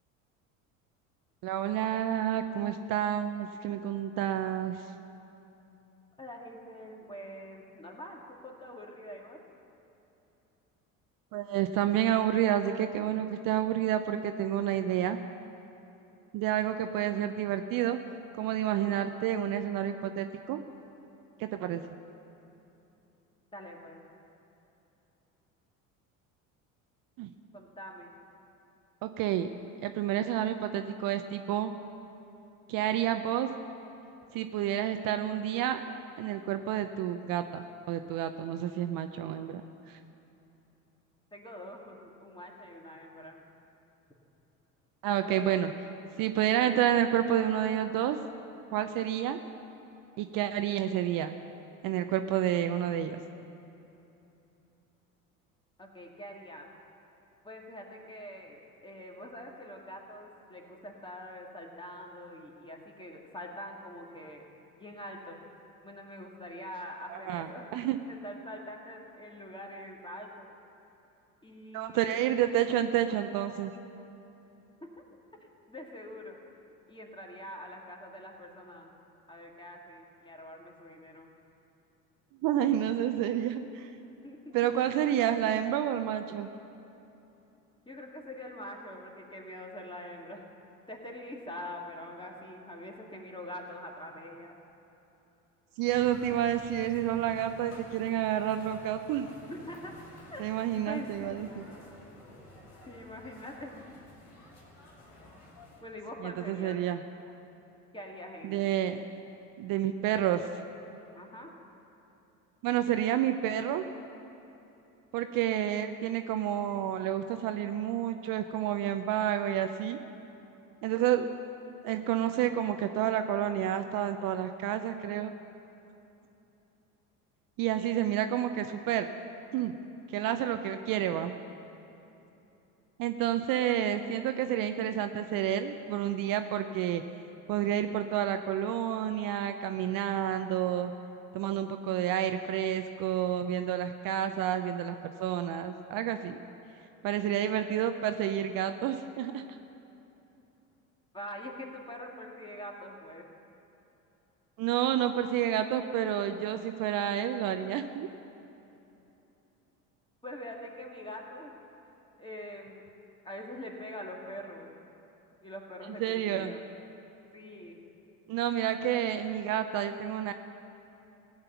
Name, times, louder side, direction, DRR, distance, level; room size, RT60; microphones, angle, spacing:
voice 1, 1.4-4.8 11.3-15.2 16.3-18.0 18.4-20.6 21.4-21.8 27.2-27.3 29.0-29.5 29.8-31.7 32.7-33.5 34.3-35.8 36.2-40.0 45.0-45.7 46.2-48.2 48.7-49.4 50.2-51.3 51.8-53.2 67.1-68.0 71.7-73.7 82.4-83.9 84.5-86.5 95.8-99.3 100.4-101.7 106.2-107.0 108.4-109.0 109.6-110.5 112.6-113.8 115.1-120.0 120.8-121.3 121.8-125.3 127.6-129.1 129.5-129.7 130.1-131.3 133.0-137.0 137.5-140.9 141.3-146.4 147.0-149.4 154.6-158.1 166.0-166.5 168.3-170.3, right 11 dB, 50° right, 8 dB, 0.7 m, -29 dB
voice 2, 6.2-9.4 23.5-24.0 27.5-28.1 41.3-43.4 45.2-45.6 55.8-56.7 57.4-64.5 64.8-65.4 65.8-70.5 71.4-72.4 74.8-75.0 75.7-76.4 76.9-78.9 79.3-81.3 84.2-84.6 87.9-90.5 90.9-94.5 99.5-99.9 100.3-100.5 100.9-101.4 102.9-103.8 105.8-106.8 107.9-108.6 111.1-111.5 151.1-153.3 160.2-161.5 162.2-162.8 163.2-164.7 165.4-166.6 167.3-167.8, left 1 dB, 10° left, 0 dB, 2.3 m, -44 dB
sound 1, 95.9-105.8, left 1 dB, 70° left, 2.9 m, -51 dB
17.0 x 8.9 x 5.8 m, 3.0 s
hypercardioid pair, 70°, 42 cm